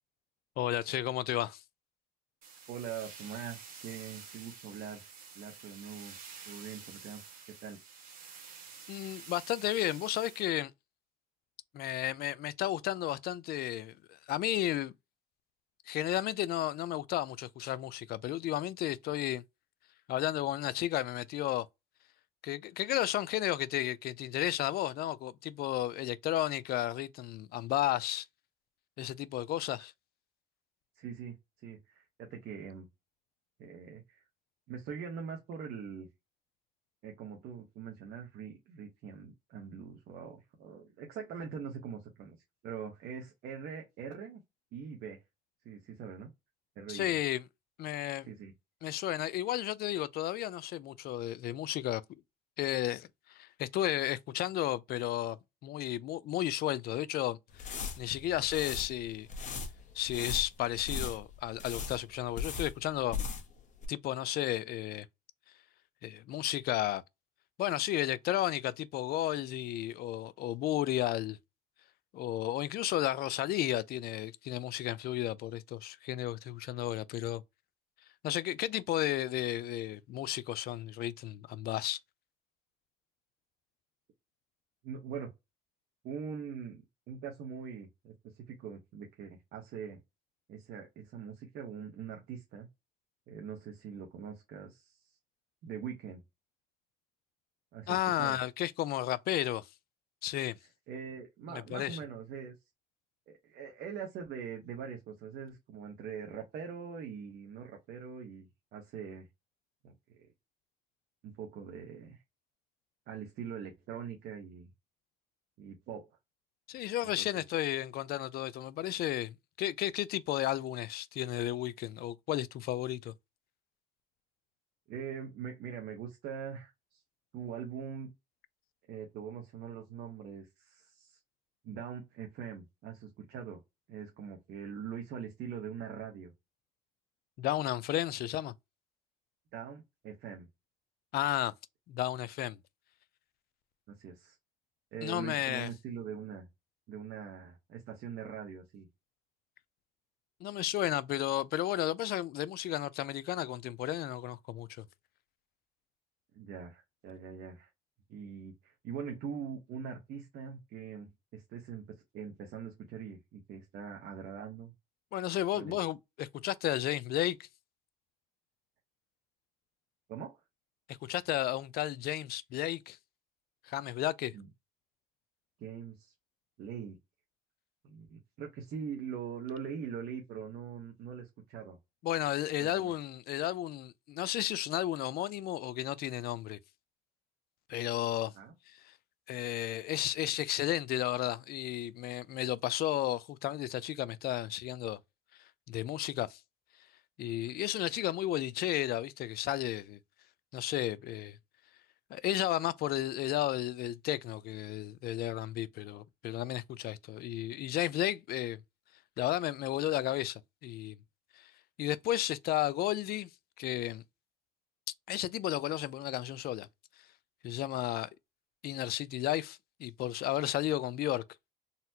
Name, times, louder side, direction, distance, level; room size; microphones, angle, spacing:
voice 1, 0.6-1.6 8.9-10.7 11.7-14.0 14.3-14.9 15.9-19.4 20.1-21.7 22.4-28.3 29.0-29.9 46.9-47.4 47.8-48.3 48.8-52.0 52.6-55.4 55.6-59.3 59.9-63.2 63.9-65.1 66.0-67.0 67.6-71.4 72.1-77.4 78.2-82.0 97.9-99.6 100.2-100.6 101.5-102.0 116.7-123.1 137.4-138.5 141.1-141.5 141.9-142.6 145.0-145.7 150.4-154.9 165.1-167.5 170.9-173.0 173.7-174.3 182.0-186.6 187.7-188.3 189.3-195.0 195.7-196.4 197.2-200.0 200.5-201.4 202.1-208.6 209.2-211.0 211.8-213.3 213.6-214.0 215.1-216.7 217.4-218.1 218.6-221.2, left 13 dB, 65° left, 0.4 m, -33 dB
sound 1, 2.4-10.4, right 6 dB, 55° right, 1.4 m, -50 dB
voice 2, 2.7-5.0 5.3-6.2 6.5-7.2 7.6-7.8 30.9-31.4 31.6-32.9 33.6-34.2 34.7-36.1 37.0-42.4 42.6-44.4 44.7-45.2 45.6-46.3 46.8-47.2 48.2-48.5 84.8-85.3 86.0-90.0 90.5-92.7 93.3-95.2 95.6-96.2 97.7-98.4 100.9-102.5 103.3-109.3 109.8-110.3 111.2-112.2 113.1-114.7 115.6-116.1 117.2-117.4 124.9-127.0 127.3-128.1 128.9-131.2 131.6-133.6 133.9-136.3 139.5-140.5 143.9-144.3 144.9-146.5 146.9-148.9 156.3-157.7 158.1-164.7 165.5-165.8 170.1-170.4 174.3-174.5 175.6-176.1 176.6-177.0 177.8-181.8 182.6-182.9 188.3-188.5, right 7 dB, 70° right, 1.0 m, -43 dB
sound 2, 57.5-63.6 63.8-63.9, left 5 dB, 45° left, 0.9 m, -39 dB
4.0 x 2.1 x 2.7 m
cardioid pair, 110°, 17 cm